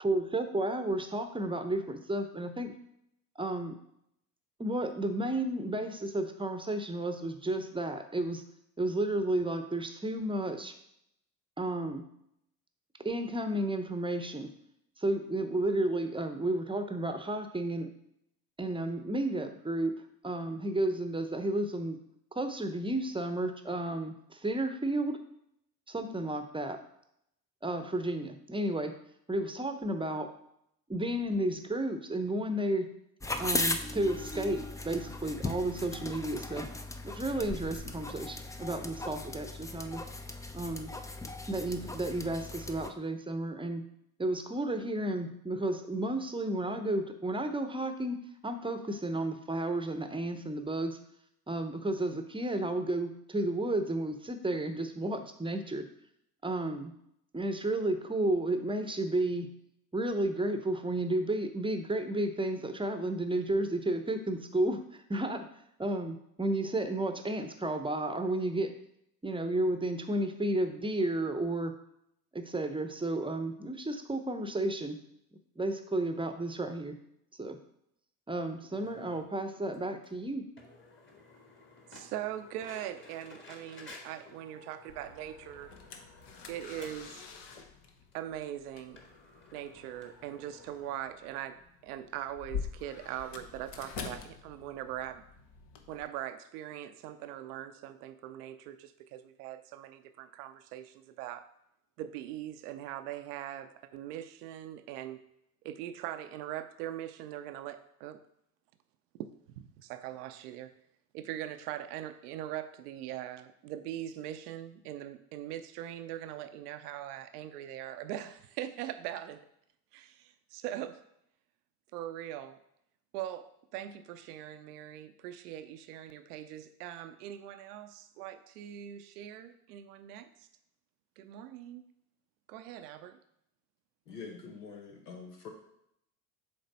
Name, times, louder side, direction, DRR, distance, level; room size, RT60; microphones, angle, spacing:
voice 1, 0.0-2.7 3.4-3.8 4.6-8.4 8.8-10.7 11.6-12.0 13.0-14.5 15.0-17.9 18.6-19.9 20.2-22.0 22.3-25.2 25.9-26.8 27.6-28.9 29.3-30.3 30.9-32.9 33.4-36.7 37.1-40.0 40.5-40.9 41.5-43.8 44.2-51.0 51.5-55.8 56.4-56.9 57.3-59.5 59.9-64.8 65.1-65.4 65.8-68.7 69.2-71.7 72.3-75.0 75.6-77.0 77.4-77.6 78.3-80.4, right 1 dB, 10° right, 7 dB, 0.8 m, -32 dB
sound 1, 33.2-42.9, left 2 dB, 10° left, 0.4 m, -38 dB
sound 2, 78.7-79.3 79.7-79.8 80.0-80.1 80.6-87.7 88.1-88.2 88.4-88.5 88.9-91.0, left 2 dB, 25° left, 1.5 m, -54 dB
voice 2, 81.9-85.7 86.5-87.3 88.1-89.0 89.5-95.2 95.9-101.4 102.0-105.2 105.6-108.2 109.2-109.3 109.6-110.7 111.1-119.5 119.9-121.0 121.9-122.6 123.1-130.3 131.2-131.8 132.5-133.2, right 12 dB, 75° right, 10 dB, 0.6 m, -41 dB
sound 3, 84.9-96.0, left 6 dB, 60° left, 0.9 m, -46 dB
voice 3, 134.1-135.5, left 5 dB, 85° left, 2 dB, 1.2 m, -45 dB
7.6 x 3.3 x 4.2 m, 0.75 s
hypercardioid pair, 55°, 47 cm